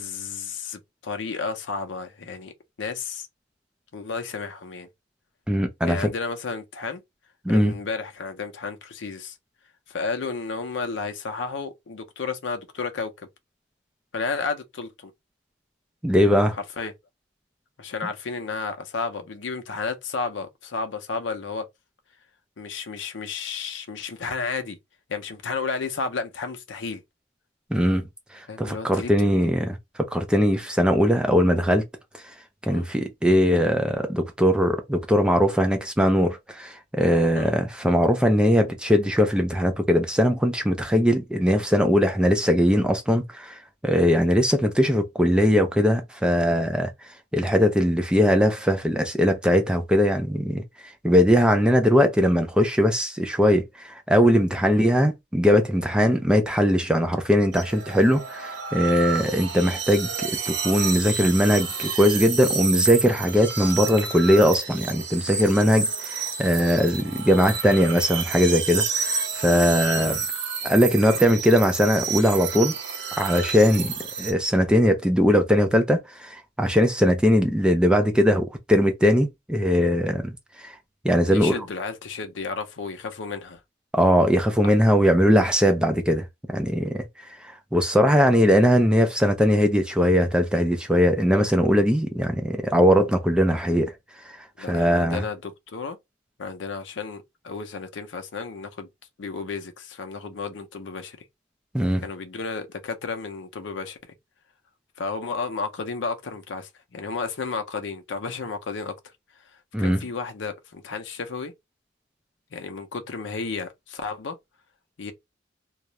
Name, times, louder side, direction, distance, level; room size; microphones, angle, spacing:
voice 1, 0.0-2.5 2.8-3.3 3.9-4.9 5.9-7.0 7.5-9.4 9.9-13.3 14.1-15.1 16.8-16.9 17.8-21.7 22.6-24.8 25.1-27.0 28.5-29.5 32.7-32.9 37.4-37.5 54.6-54.8 69.9-70.2 81.3-83.6 84.6-84.8 94.6-96.0 96.4-98.9 99.2-101.2 102.0-104.0 105.0-108.9 109.8-111.5 112.5-114.4 115.0-115.1, left 4 dB, 70° left, 0.5 m, -32 dB
voice 2, 5.5-6.1 7.5-7.7 16.0-16.6 27.7-28.1 28.3-31.8 32.6-46.9 47.3-50.6 51.0-70.2 70.6-72.7 73.2-80.3 80.6-80.8 81.0-81.6 83.9-87.1 87.4-93.9 94.3-95.2 101.7-102.0 109.7-110.0, equal, 5° right, 0.3 m, -20 dB
sound 1, 57.5-74.3, right 5 dB, 75° right, 0.7 m, -30 dB
2.3 x 2.0 x 2.8 m
head